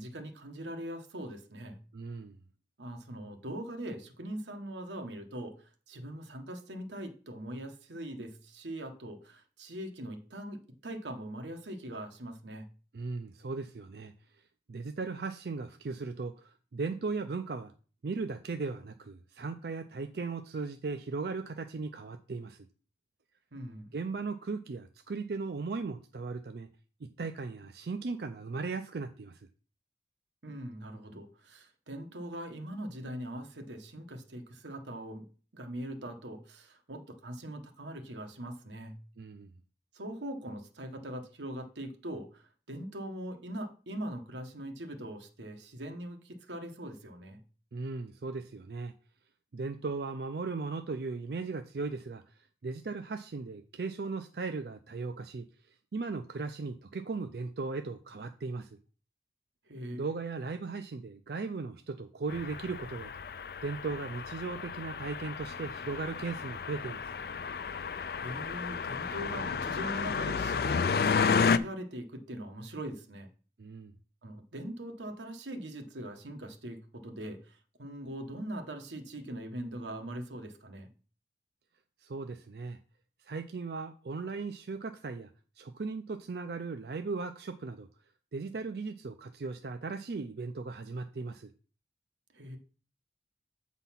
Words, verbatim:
身近に感じられやすそうですね。うん。あ、その動画で職人さんの技を見ると、自分も参加してみたいと思いやすいですし、あと地域の一体一体感も生まれやすい気がしますね。うん、そうですよね。デジタル発信が普及すると、伝統や文化は見るだけではなく、参加や体験を通じて広がる形に変わっています。うん。現場の空気や作り手の思いも伝わるため、一体感や親近感が生まれやすくなっています。うん、なるほど。伝統が今の時代に合わせて進化していく姿をが見えると、あと、もっと関心も高まる気がしますね。うん。双方向の伝え方が広がっていくと、伝統も今今の暮らしの一部として自然に受け継がれそうですよね。うん、そうですよね。伝統は守るものというイメージが強いですが、デジタル発信で継承のスタイルが多様化し、今の暮らしに溶け込む伝統へと変わっています。へ動画え。やライブ配信で外部の人と交流できることで、伝統が日常的な体験として広がるケースも増えています。へえ、伝統が日常の中で自然に受け継がれていくっていうのは面白いですね。うん。あの伝統と新しい技術が進化していくことで、今後どんな新しい地域のイベントが生まれそうですかね。そうですね。最近はオンライン収穫祭や職人とつながるライブワークショップなど、デジタル技術を活用した新しいイベントが始まっています。へえ。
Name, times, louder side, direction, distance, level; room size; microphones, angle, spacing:
voice 1, 0.0-1.8 2.8-12.7 23.5-23.9 30.4-35.3 35.5-39.0 39.9-47.4 59.6-60.1 68.2-71.1 71.4-73.3 74.2-80.9 92.3-92.6, right 1 dB, 90° right, 1.2 m, -41 dB
voice 2, 1.9-2.4 12.9-14.1 14.7-17.7 18.0-22.7 23.9-26.7 27.0-29.5 39.2-39.5 47.7-48.9 49.5-55.5 55.9-58.8 59.9-63.1 63.6-67.1 73.6-73.9 82.0-82.8 83.2-85.3 85.6-87.9 88.3-91.5, right 4 dB, 65° right, 0.4 m, -37 dB
sound 1, 62.3-71.6, left 5 dB, 55° left, 0.4 m, -32 dB
8.1 x 4.0 x 5.8 m
head